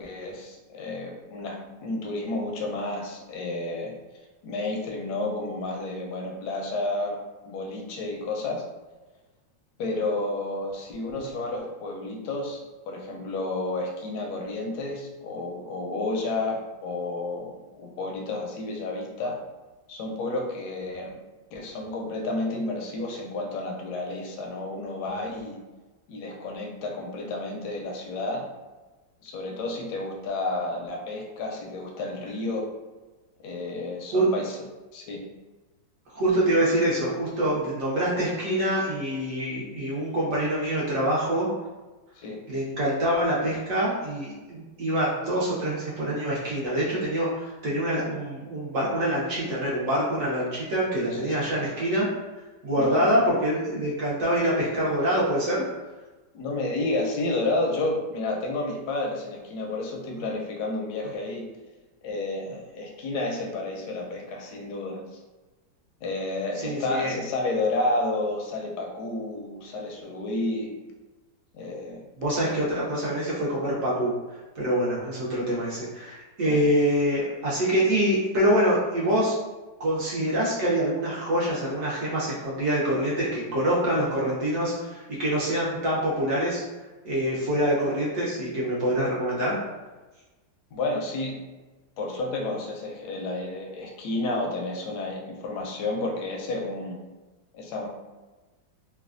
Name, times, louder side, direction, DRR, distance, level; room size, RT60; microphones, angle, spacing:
voice 1, 0.0-3.9 4.4-8.7 9.8-12.6 12.9-19.4 19.9-21.2 21.5-25.6 26.1-28.4 29.2-32.7 33.4-34.6 34.9-35.2 42.2-42.4 51.2-51.4 52.8-53.0 56.3-61.5 62.0-65.2 66.0-70.7 71.5-72.0 76.5-76.6 90.7-91.4 92.0-97.0 97.5-97.9, left 2 dB, 70° left, 0 dB, 1.0 m, -31 dB
voice 2, 36.1-41.5 42.5-52.1 52.6-55.6 60.2-60.3 66.6-67.1 72.2-74.1 74.6-79.3 79.8-86.6 87.0-89.6, right 1 dB, 60° right, -7 dB, 0.9 m, -25 dB
3.2 x 2.3 x 2.4 m, 1.2 s
omnidirectional pair, 2.0 m